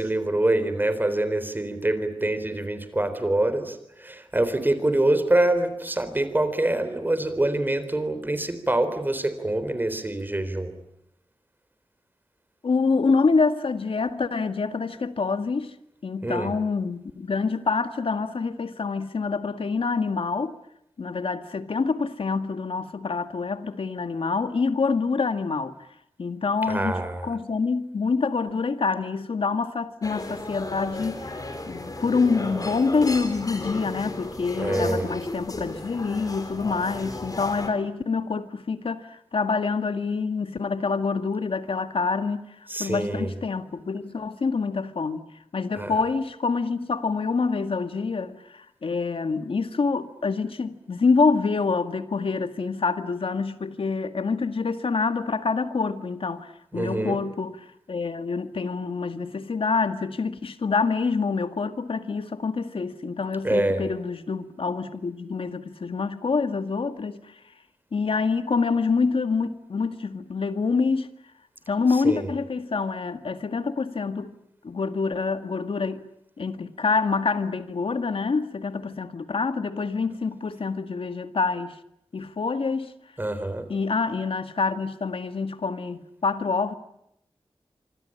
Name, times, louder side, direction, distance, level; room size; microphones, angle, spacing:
voice 1, 0.0-10.7 16.2-16.5 26.7-27.3 34.6-35.1 42.7-43.3 45.8-45.9 56.7-57.2 63.4-63.8 72.0-72.3 83.2-83.7, right 1 dB, 20° right, 4.0 m, -25 dB
voice 2, 12.6-15.7 16.0-20.6 21.0-25.7 26.2-42.5 42.8-45.3 45.5-67.3 67.9-71.1 71.7-74.4 74.6-76.0 76.4-81.8 82.1-82.9 83.7-86.7, left 4 dB, 70° left, 1.9 m, -26 dB
sound 1, 30.0-37.7, left 2 dB, 40° left, 4.1 m, -34 dB
26.0 x 25.5 x 8.8 m
wide cardioid pair, 110°, 10 cm